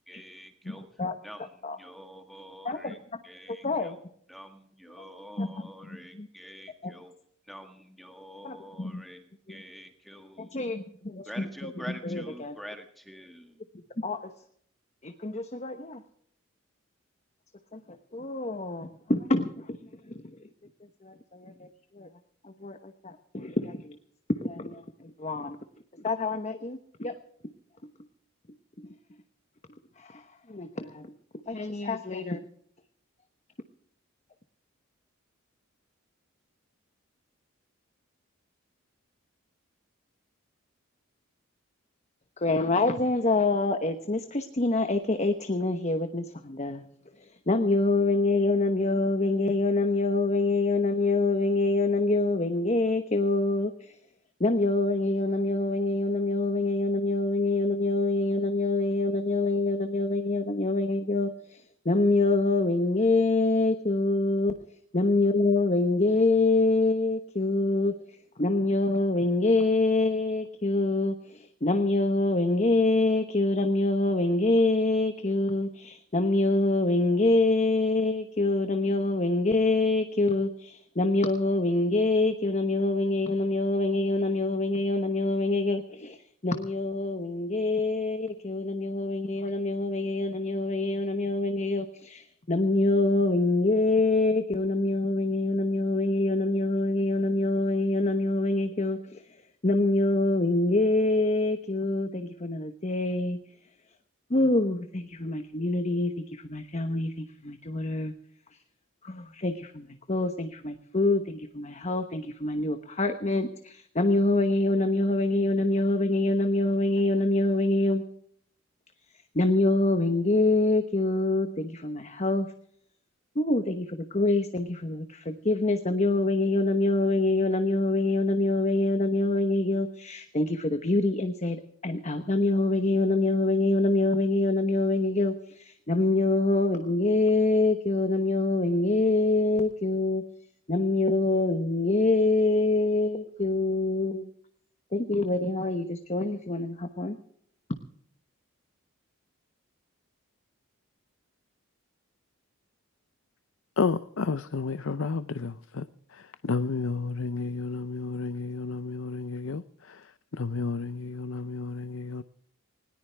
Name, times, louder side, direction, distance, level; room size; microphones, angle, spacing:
voice 1, 0.1-0.9 1.2-3.0 3.2-4.0 4.3-7.1 7.4-10.7 11.2-13.7, equal, ahead, 1.6 m, -46 dB
voice 2, 0.6-1.1 1.6-1.8 2.6-3.0 3.5-4.0 5.0-5.1 5.4-6.3 6.8-6.9 8.4-9.0 9.5-9.6 10.4-12.6 14.0-14.3 15.0-16.0 17.7-20.5 21.0-22.1 22.4-24.0 24.3-25.6 25.9-27.2 28.8-29.0 30.0-31.1 31.5-32.4 42.4-46.8 47.1-54.0 54.4-64.5 64.9-103.6 104.3-108.1 108.5-108.6 109.0-118.0 119.1-122.5 123.3-140.2 140.7-144.3 144.9-147.2, left 2 dB, 30° left, 1.0 m, -26 dB
voice 3, 153.8-162.2, left 4 dB, 65° left, 0.6 m, -32 dB
20.0 x 18.5 x 3.4 m
head